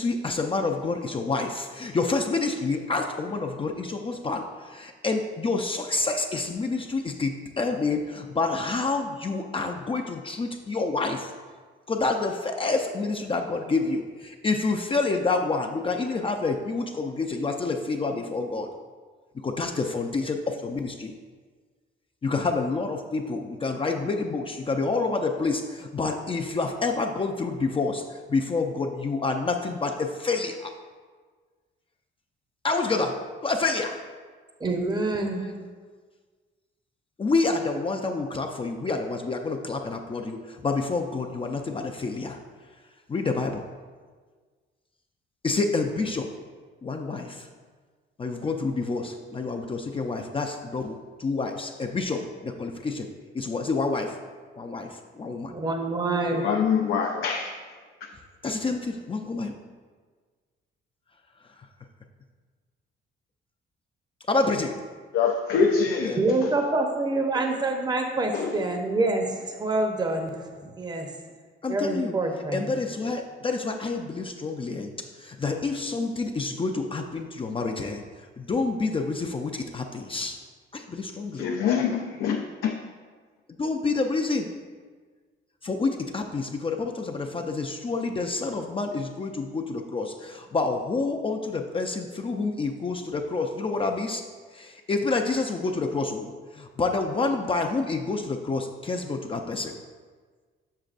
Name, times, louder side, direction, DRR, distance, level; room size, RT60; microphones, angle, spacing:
voice 1, 0.0-11.3 11.9-18.7 19.3-21.1 22.2-30.7 32.6-34.0 35.0-35.7 37.2-42.4 43.1-43.6 45.4-46.4 46.8-47.5 48.2-54.2 54.6-55.5 56.0-56.7 58.4-59.5 61.6-61.7 64.3-64.8 66.0-66.2 71.6-72.1 72.5-78.0 78.4-80.4 80.7-81.5 83.5-84.6 85.6-94.2 94.5-99.8, left 3 dB, 25° left, 3 dB, 0.5 m, -28 dB
voice 2, 34.6-35.5 55.5-56.4 66.2-71.1 71.7-72.7, right 2 dB, 20° right, 3 dB, 0.8 m, -26 dB
voice 3, 56.4-57.6 58.0-58.1 65.1-66.5 68.3-68.7 81.4-82.8, left 6 dB, 85° left, 1 dB, 0.5 m, -25 dB
6.8 x 6.5 x 2.5 m, 1.5 s
cardioid pair, 90°, 20 cm